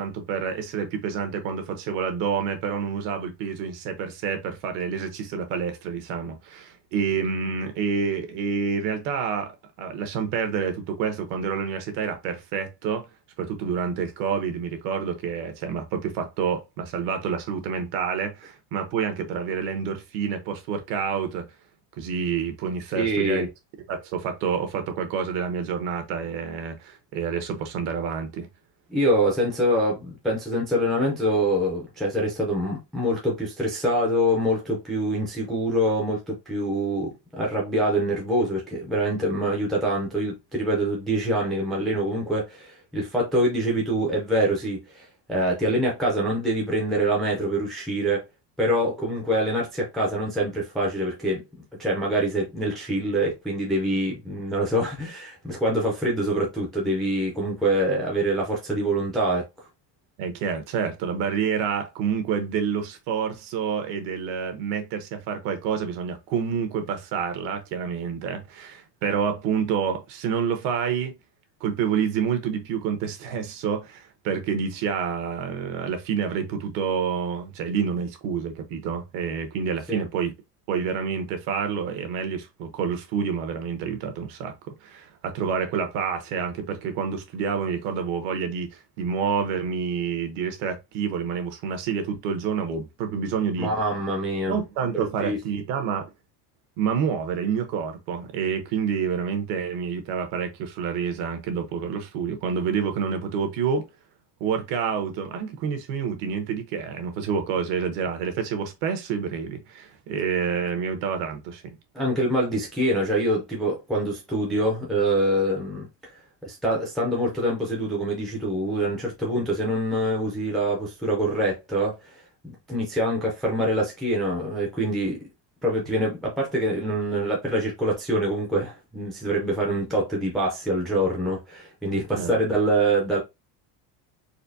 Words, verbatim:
tanto per essere più pesante quando facevo l'addome, però non usavo il peso in sé per sé per fare l'esercizio da palestra, diciamo. E, e- e in realtà eh, lasciamo perdere tutto questo. Quando ero all'università era perfetto, soprattutto durante il Covid, mi ricordo che cioè, mi ha proprio fatto, mi ha salvato la salute mentale, ma poi anche per avere le endorfine post-workout, così puoi iniziare a studiare. Sì. Cazzo, Ho fatto, ho fatto qualcosa della mia giornata e, e adesso posso andare avanti. Io senza, penso senza allenamento, cioè, sarei stato m- molto più stressato, molto più insicuro, molto più arrabbiato e nervoso perché veramente mi aiuta tanto. Io ti ripeto, sono dieci anni che mi alleno, comunque il fatto che dicevi tu è vero, sì, eh, ti alleni a casa, non devi prendere la metro per uscire, però comunque allenarsi a casa non sempre è facile perché, cioè, magari sei nel chill e quindi devi, non lo so, quando fa freddo soprattutto devi comunque avere la forza di volontà, ecco. È chiaro, certo, la barriera comunque dello sforzo e del mettersi a fare qualcosa bisogna comunque passarla, chiaramente, però appunto se non lo fai colpevolizzi molto di più con te stesso perché dici, ah, alla fine avrei potuto, cioè lì non hai scuse, capito? E quindi alla Sì. fine poi puoi veramente farlo e a me lì con lo studio mi ha veramente aiutato un sacco a trovare quella pace, anche perché quando studiavo mi ricordo avevo voglia di di muovermi, di restare attivo, rimanevo su una sedia tutto il giorno, avevo proprio bisogno di Mamma mia, non tanto fare bruttissimo. attività, ma, ma muovere il mio corpo e quindi veramente mi aiutava parecchio sulla resa anche dopo lo studio. Quando vedevo che non ne potevo più, workout, anche quindici minuti, niente di che, eh, non facevo cose esagerate, le facevo spesso e brevi e mi aiutava tanto, sì. Anche il mal di schiena, cioè io tipo quando studio, ehm, sta- stando molto tempo seduto come dici tu, a un certo punto se non usi la postura corretta, ti inizia anche a far male la schiena e quindi proprio ti viene, a parte che non- la- per la circolazione comunque mh, si dovrebbe fare un tot di passi al giorno, quindi Eh, passare dal, da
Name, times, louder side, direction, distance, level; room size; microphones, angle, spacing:
voice 1, 0.0-13.1 13.4-21.5 22.0-23.5 23.9-28.5 60.2-71.2 71.6-80.3 80.7-84.5 84.8-93.7 94.5-96.1 96.8-103.9 104.4-111.8 132.2-132.3, right 6 dB, 60° right, 1.1 m, -28 dB
voice 2, 23.0-23.5 28.9-48.2 48.6-51.4 51.8-59.4 79.9-80.1 93.6-94.6 94.9-95.4 111.9-115.9 116.4-125.2 125.6-133.2, right 1 dB, ahead, 0.4 m, -25 dB
4.1 x 2.7 x 2.6 m
cardioid pair, 180°, 48 cm